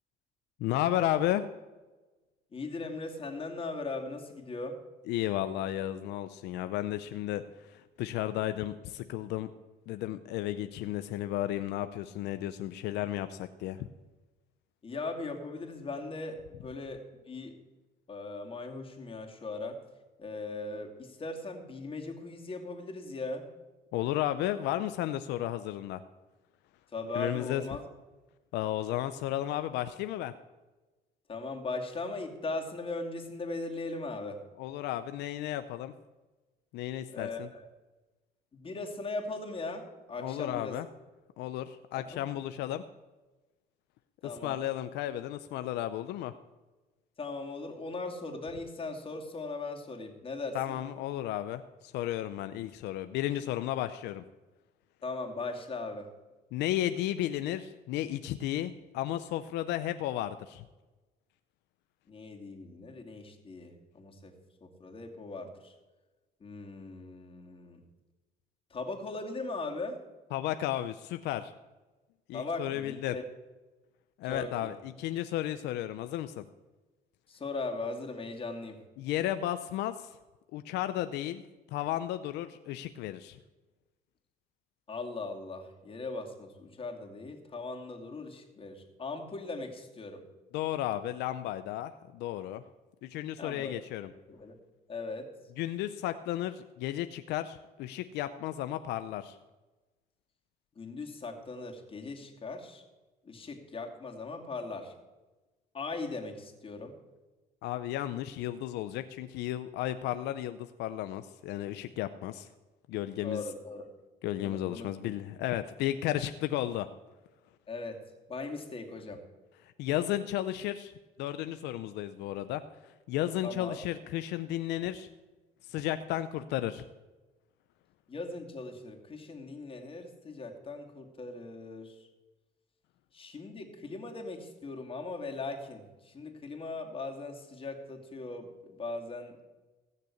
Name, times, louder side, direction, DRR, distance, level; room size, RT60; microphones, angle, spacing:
voice 1, 0.6-1.4 5.1-9.5 9.9-13.9 23.9-26.0 27.1-27.6 28.5-30.3 34.6-35.9 36.7-37.5 40.2-40.9 41.4-42.8 44.4-46.3 50.5-54.2 56.5-60.6 70.3-71.5 72.3-73.2 74.2-76.4 79.0-80.1 80.5-81.4 81.7-83.4 90.5-92.6 93.0-94.1 95.6-99.4 107.6-112.5 112.9-113.4 114.2-116.9 119.8-120.9 121.2-122.6 123.1-125.1 125.7-126.8, left 13 dB, 85° left, 10 dB, 0.6 m, -33 dB
voice 2, 2.5-4.8 14.8-17.6 18.1-19.8 20.2-23.5 26.9-27.9 31.3-34.4 37.1-37.7 38.5-40.8 42.1-42.2 44.2-44.6 47.2-50.8 55.0-56.1 62.1-64.3 64.6-65.7 66.4-67.8 68.7-70.0 72.3-73.2 74.3-74.7 77.3-78.8 84.9-90.2 93.4-93.8 94.3-94.5 94.9-95.3 100.8-102.8 103.2-105.0 105.7-106.9 113.2-113.8 114.4-114.9 117.7-118.0 118.3-119.2 123.4-123.8 128.1-131.9 133.1-139.4, left 3 dB, 35° left, 2 dB, 2.6 m, -39 dB
16.0 x 6.7 x 8.5 m, 1.2 s
cardioid pair, 110°, 17 cm